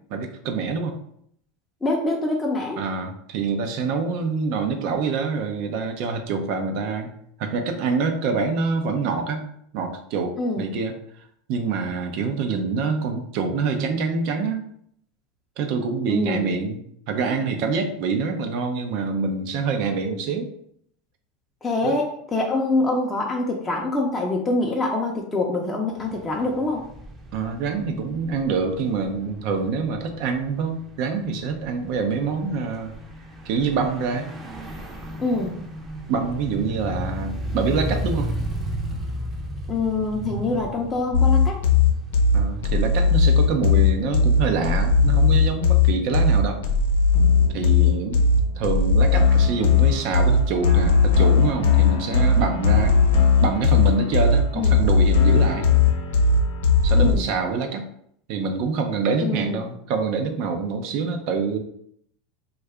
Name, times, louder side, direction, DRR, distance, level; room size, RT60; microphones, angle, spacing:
voice 1, 0.1-1.0 2.8-7.1 7.4-9.4 9.7-10.9 11.5-14.6 15.6-16.8 17.1-20.5 21.8-22.0 27.3-32.9 33.4-34.3 36.1-38.3 42.3-46.6 47.5-48.3 48.6-52.9 53.4-55.7 56.8-57.8 58.3-61.6, right 4 dB, 60° right, 5 dB, 0.5 m, -26 dB
voice 2, 1.8-2.8 10.4-10.7 16.1-16.5 21.6-26.8 35.2-35.6 39.7-41.6 54.5-54.8 57.0-57.3 59.2-59.7, left 2 dB, 15° left, -2 dB, 0.6 m, -25 dB
sound 1, 25.9-45.4, equal, 25° right, 0.7 m, -35 dB
sound 2, 41.1-57.1, left 4 dB, 85° left, 0.6 m, -18 dB
2.7 x 2.3 x 3.3 m, 0.68 s
hypercardioid pair, 105°, 0 cm